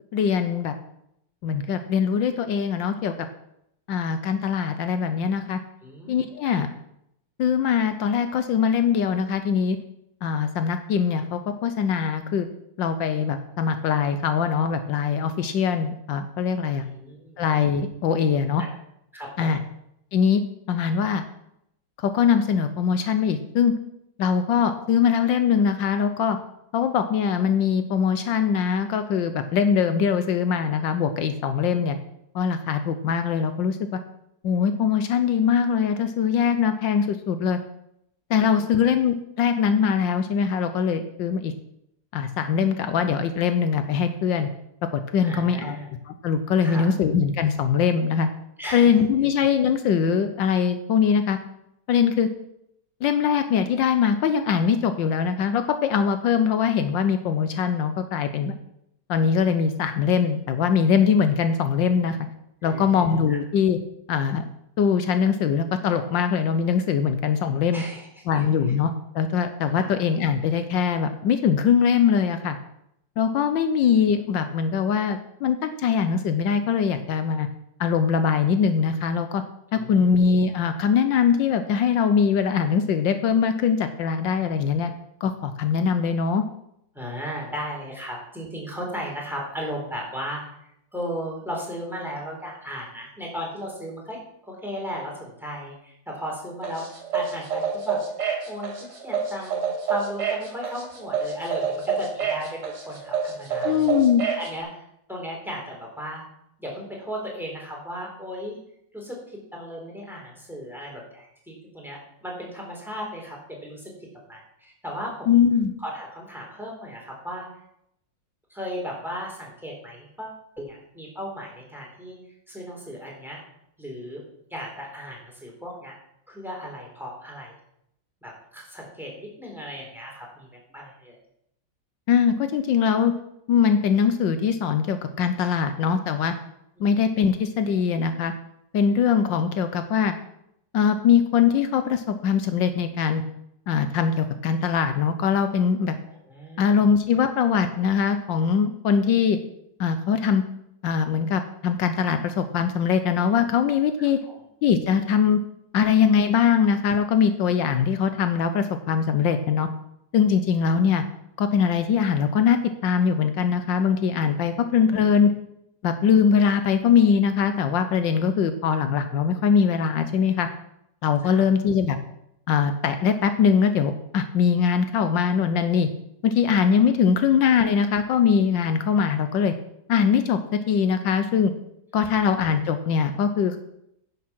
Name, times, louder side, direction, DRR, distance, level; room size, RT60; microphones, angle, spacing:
voice 1, 0.1-0.7 1.4-3.1 3.9-5.6 6.1-6.7 7.4-9.8 10.2-12.5 12.8-16.9 17.4-18.6 19.4-19.6 20.1-20.4 20.7-21.2 22.0-23.7 24.2-26.4 26.7-32.0 32.3-34.0 34.4-37.6 38.3-41.5 42.1-44.5 44.9-45.8 46.2-48.3 48.7-51.4 51.9-52.3 53.0-58.6 59.1-62.2 62.6-63.8 64.1-64.4 64.8-67.8 68.3-72.6 73.2-77.5 77.8-79.4 79.7-84.9 85.2-86.4 103.6-104.2 115.3-115.7 132.1-133.1 133.5-136.3 136.8-138.3 138.7-140.1 140.7-143.2 143.7-145.9 146.6-149.4 149.8-150.4 150.8-154.2 154.6-155.4 155.7-159.7 160.1-161.0 161.4-165.3 165.8-170.5 171.0-172.0 172.5-175.9 176.2-179.5 179.9-181.5 181.9-183.6, left 7 dB, 80° left, 9 dB, 1.5 m, -22 dB
voice 2, 5.8-6.7 16.8-17.4 19.1-19.5 38.3-38.9 45.2-45.9 46.6-47.1 48.6-49.0 62.6-63.4 67.7-68.7 69.7-69.9 79.7-80.2 86.9-96.9 97.1-98.0 98.4-104.0 104.4-106.2 106.6-108.6 108.9-113.9 114.3-115.4 115.8-117.5 118.5-122.2 122.5-123.4 123.8-124.2 124.5-126.0 126.3-127.6 128.2-131.2 136.8-136.9 146.1-146.8 154.0-154.3 164.7-165.1 171.2-171.5 182.0-182.1, equal, ahead, -2 dB, 3.6 m, -36 dB
sound 1, 96.6-104.5, right 6 dB, 60° right, 2.6 m, -27 dB
10.5 x 7.5 x 6.0 m, 0.76 s
omnidirectional pair, 2.0 m